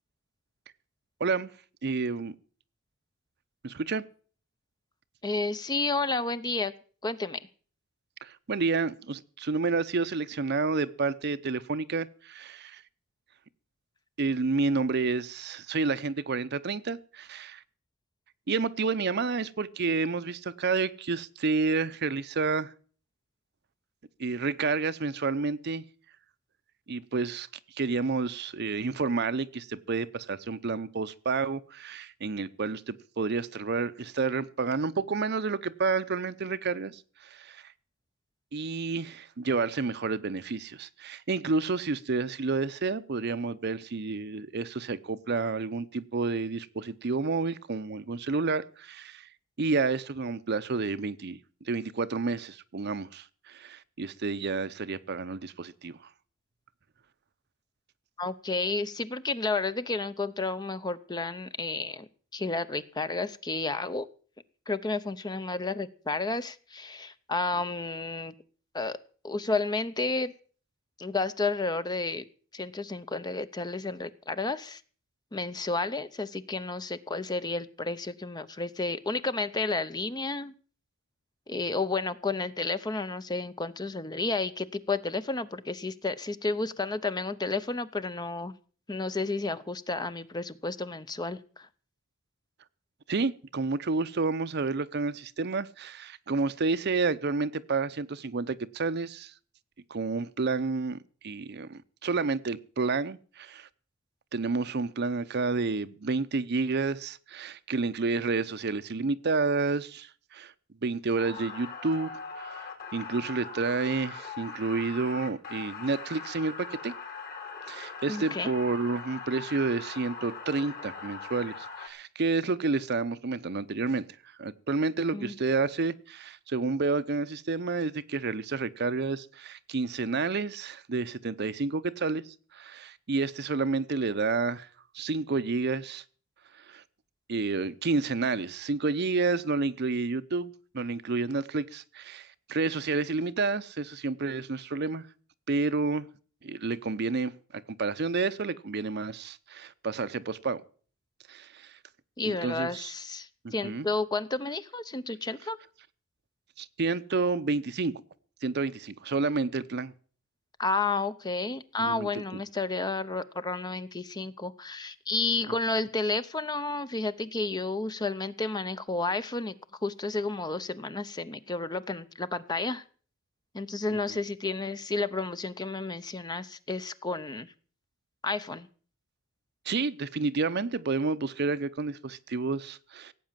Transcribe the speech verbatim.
Hola, eh, ¿me escucha? Eh, sí, hola, buen día. Cuénteme. Buen día. Us- Su número ha sido seleccionado de parte de Telefónica. El- mi nombre es, soy el agente cuarenta treinta y el motivo de mi llamada es porque hemos visto acá de que usted realiza eh, recargas mensualmente y pues qu- queríamos eh, informarle que usted puede pasarse un plan postpago en el cual usted podría estar, estar pagando un poco menos de lo que paga actualmente en recargas y llevarse mejores beneficios. E incluso si usted así lo desea, podríamos ver si esto se acopla a algún tipo de dispositivo móvil, como algún celular, y a esto con un plazo de veinte, de veinticuatro meses, supongamos, y usted ya estaría pagando el dispositivo. Ok, sí, porque la verdad es que no he encontrado un mejor plan eh, que las recargas que hago. Creo que me funcionan más las recargas. Am, ah, Usualmente gasto alrededor de ciento cincuenta quetzales en recargas mensuales, así que no sé cuál sería el precio que me ofrece únicamente la línea. Eh, o bueno, con el teléfono no sé en cuánto saldría y qué tipo de teléfono, porque sí, está, sí estoy buscando también un teléfono, pero no, no sé si se ajusta a mi presupuesto mensual. Sí, con mucho gusto vamos a verlo acá en el sistema. Como usted dice, actualmente paga ciento cincuenta quetzales y con un plan y em, solamente el plan. Tenemos un plan acá de veinte gigas que le incluye redes sociales ilimitadas, veinte horas de YouTube, incluso le trae incluido eh, Netflix en el paquete. Este Ok. por un precio de ciento treinta mensuales, que es lo que le estábamos comentando anteriormente. Actualmente lo que Mm. usted hace, según veo acá en el sistema, es de que realiza recargas quincenales de setenta y cinco quetzales y este solamente le da cinco gigas eh, quincenales. Cinco gigas, no le incluye YouTube, no le incluye Netflix. Redes sociales ilimitadas, eso siempre es nuestro lema, pero eh, le conviene, a comparación de eso, le conviene más pasarse a postpago. Y verdad, Entonces, ujú, ciento, ¿cuánto me dijo? ¿Ciento ochenta? ciento veinticinco, ciento veinticinco, solamente el plan, Ah, ok. Ah, solamente el bueno, me plan. estaría ahorro- ahorrando veinticinco. Y con lo del Ujú. teléfono, fíjate que yo usualmente manejo iPhone y justo hace como dos semanas se me quebró la, pen- la pantalla. Entonces no sé Ujú. si tienes, si la promoción que me mencionas es con iPhone. Sí, definitivamente podemos buscar acá con dispositivos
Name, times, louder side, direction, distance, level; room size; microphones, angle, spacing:
voice 1, 1.2-1.5 1.8-2.3 3.6-4.0 8.2-12.8 14.2-17.6 18.5-22.7 24.2-25.8 26.9-27.5 27.8-37.7 38.5-49.3 49.6-51.4 51.6-56.0 93.1-99.3 99.9-101.0 101.2-103.7 104.3-110.5 110.8-112.1 112.4-112.6 112.9-116.9 117.7-124.0 124.4-134.7 134.9-136.0 136.6-136.8 137.3-145.1 145.5-146.1 146.4-150.6 151.3-151.8 152.2-152.9 153.4-153.9 156.6-157.9 158.4-159.9 161.8-162.2 165.5-165.6 173.9-174.0 179.7-183.1, right 4 dB, 55° right, 0.7 m, -30 dB
voice 2, 5.2-6.7 7.0-7.4 58.2-64.1 64.7-68.3 68.7-69.0 69.2-70.3 71.0-72.2 72.5-74.8 75.3-80.5 81.5-88.5 88.9-91.7 118.1-118.5 125.1-125.3 152.2-155.6 160.6-169.5 169.8-172.8 173.5-177.5 178.2-178.7, left 3 dB, 20° left, 0.7 m, -31 dB
sound 1, 111.2-121.9, left 5 dB, 50° left, 4.1 m, -41 dB
17.0 x 8.5 x 7.4 m
head